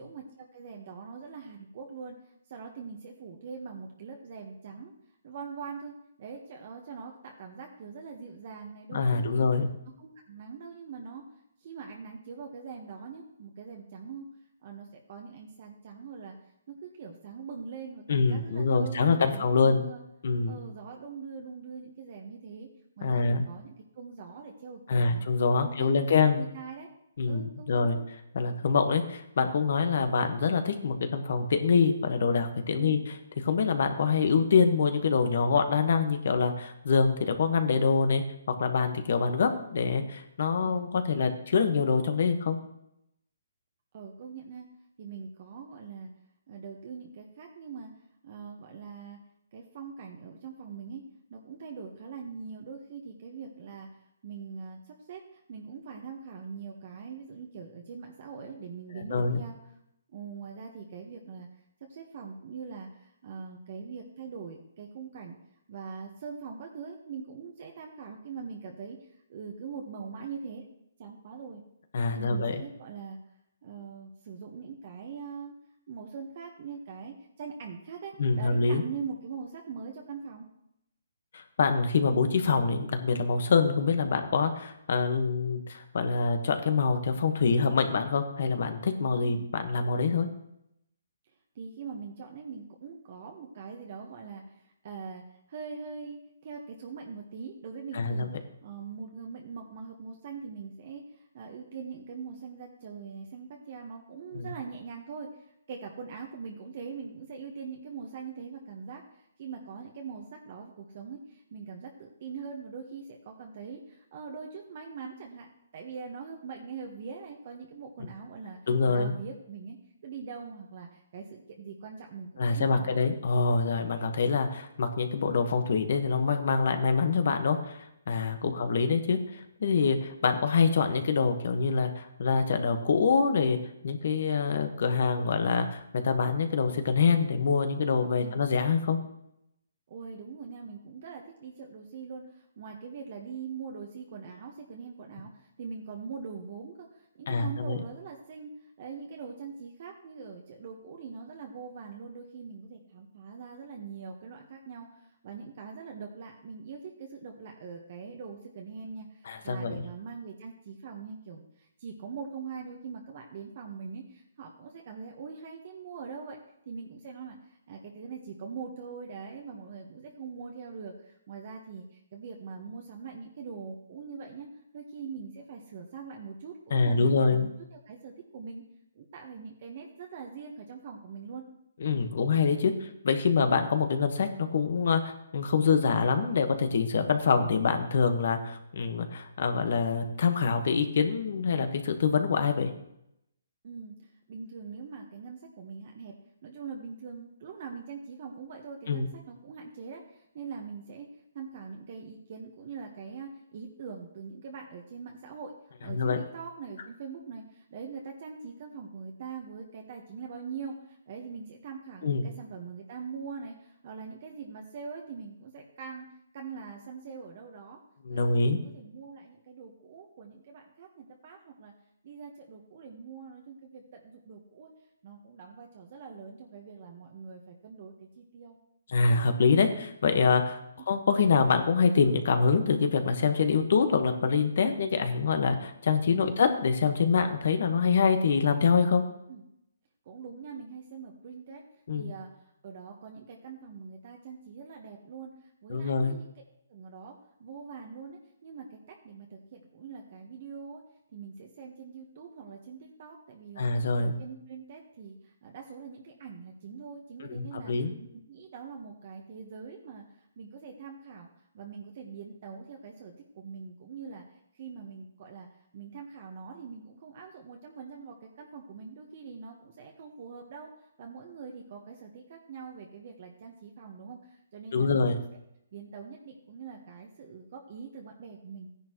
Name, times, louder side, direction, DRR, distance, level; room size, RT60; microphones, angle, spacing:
voice 1, 0.0-2.1 2.5-4.9 5.2-5.9 6.2-9.4 10.0-11.2 11.6-14.3 14.6-16.3 16.7-20.0 20.4-22.7 23.0-25.2 25.6-26.9 27.3-28.0 32.8-33.0 40.6-40.8 43.9-44.7 45.0-46.1 46.5-47.9 48.2-49.2 49.5-51.0 51.3-59.6 60.1-61.5 61.8-65.4 65.7-70.6 71.0-71.6 72.1-73.2 73.6-75.5 75.9-80.5 89.2-89.5 91.5-95.2 95.5-98.3 98.6-118.6 118.9-119.8 120.0-123.0 128.4-128.6 138.1-138.4 139.9-166.4 166.6-174.5 174.7-178.6 178.9-181.5 193.6-194.0 194.3-196.1 196.4-216.1 216.3-217.8 218.1-221.7 222.0-224.7 225.0-228.6 236.1-236.4 239.3-239.4 240.0-241.6 241.9-246.3 246.7-247.1 247.4-250.8 251.1-253.7 254.0-257.7 258.1-261.3 261.5-265.5 265.7-275.2 275.7-278.7, right 5 dB, 45° right, 1 dB, 1.3 m, -42 dB
voice 2, 8.9-9.7 18.1-19.8 20.2-20.6 23.0-23.5 24.9-26.4 27.2-28.0 28.3-33.0 33.4-42.6 58.9-59.4 71.9-72.5 78.2-78.8 81.3-90.3 97.9-98.3 104.3-104.5 118.7-119.1 122.4-133.6 133.8-139.0 147.3-147.8 159.3-159.8 176.7-177.5 181.8-192.7 198.9-199.1 205.9-206.2 212.0-212.3 218.0-218.6 228.9-230.6 230.9-239.0 241.9-242.1 245.7-246.2 253.6-254.1 257.2-257.9 274.7-275.2, left 5 dB, 60° left, 7 dB, 1.4 m, -25 dB
15.0 x 10.0 x 3.1 m, 0.80 s
hypercardioid pair, 165°, 0 cm